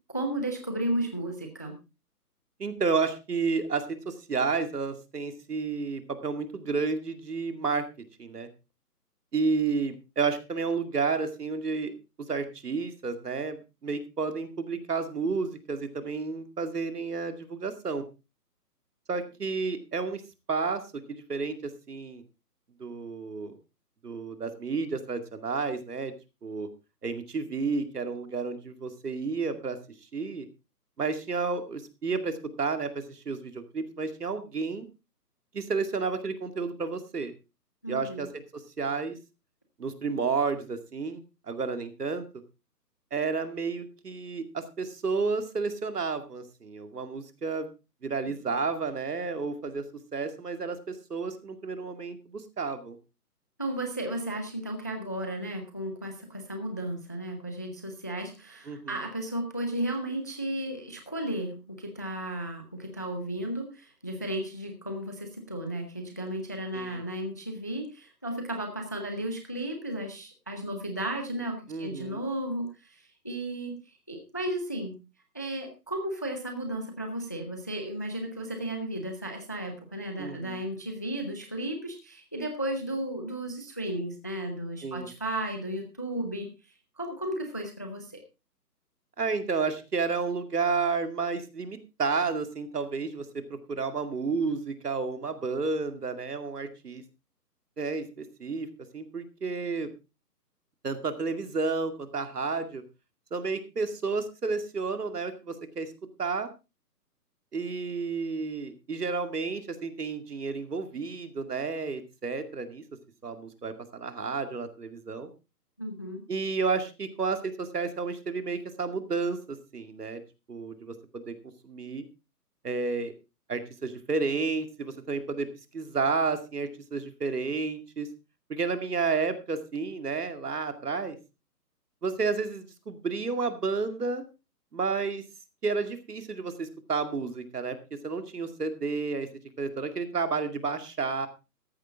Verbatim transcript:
Como descobrimos música? Então, eu acho que as redes sociais, elas têm esse papel muito grande de marketing, né. E eu acho que também é um lugar, assim, onde os artistas, né, meio que podem publicar as músicas e também fazerem a divulgação. Só que é um espaço que diferente, assim, do do das mídias tradicionais, né, tipo a M T V, que era um lugar onde você ia para assistir, mas tinha o ia para escutar, né, para assistir os videoclipes, mas tinha alguém que selecionava aquele conteúdo para você. E eu acho que as Uhum. redes sociais, nos primórdios, assim, agora nem tanto, era meio que as pessoas selecionavam, assim, alguma música viralizava, né, ou fazia sucesso, mas eram as pessoas que num primeiro momento buscavam. Então você você acha então que agora, né, com com essa com essa mudança, né, com as redes sociais, a a Uhum. pessoa pôde realmente escolher o que tá o que tá ouvindo, diferente de como você citou, né, que antigamente era na na Sim. M T V, então ficava passando ali os clipes, as as novidades, né, o que tinha de Uhum. novo, e e mas assim, eh, como foi essa mudança para você? Você imagino que você tenha vivido essa essa época, né, da da Uhum. M T V, dos clipes, e depois do dos streamings, né, do Sim. Spotify, do YouTube. Como como que foi isso para você? Ah, então, acho que era um lugar mais limitado, assim, talvez, de você procurar uma música ou uma banda, né, um artista, né, específico, assim, porque tanto a televisão quanto a rádio são meio que pessoas que selecionam, né, o que você quer escutar e e geralmente, assim, tem dinheiro envolvido, né, etcétera, nisso, assim, só a música vai passar na rádio ou na televisão. Uhum. E eu acho que com as redes sociais realmente teve meio que essa mudança, assim, né, tipo, de você poder consumir, eh, artistas diferentes e você também poder pesquisar, assim, artistas diferentes. Porque na minha época, assim, né, lá atrás, você às vezes descobria uma banda, mas que era difícil de você escutar a música, né, porque você não tinha o C D, aí você tinha que fazer todo aquele trabalho de baixar.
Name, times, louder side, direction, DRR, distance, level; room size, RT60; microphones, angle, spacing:
voice 1, 0.1-1.8 37.8-38.3 48.2-48.6 53.6-75.0 75.3-86.5 87.0-88.1 115.8-116.2, right 1 dB, 10° left, 5 dB, 0.5 m, -34 dB
voice 2, 2.6-7.8 8.2-8.5 9.3-18.0 19.1-20.2 20.5-20.8 21.1-22.2 22.8-23.5 24.0-26.1 26.4-26.7 27.0-29.8 30.1-30.5 31.0-34.9 35.5-37.3 37.9-39.2 39.8-42.3 43.1-47.7 48.0-49.8 50.1-53.0 58.7-59.0 66.7-67.0 71.7-72.2 80.2-80.6 84.8-85.1 89.2-93.3 93.7-97.0 97.8-98.7 98.9-99.9 100.8-102.8 103.3-105.9 106.2-106.5 107.5-112.8 113.2-115.3 116.3-120.2 120.5-121.3 121.6-122.0 122.6-123.1 123.5-125.5 125.7-128.1 128.5-131.2 132.0-134.2 134.7-135.2 135.6-137.8 138.0-139.3 139.6-141.3, right 4 dB, 70° right, 8 dB, 2.4 m, -31 dB
14.0 x 11.0 x 3.6 m, 0.28 s
figure-of-eight pair, 145°, 49 cm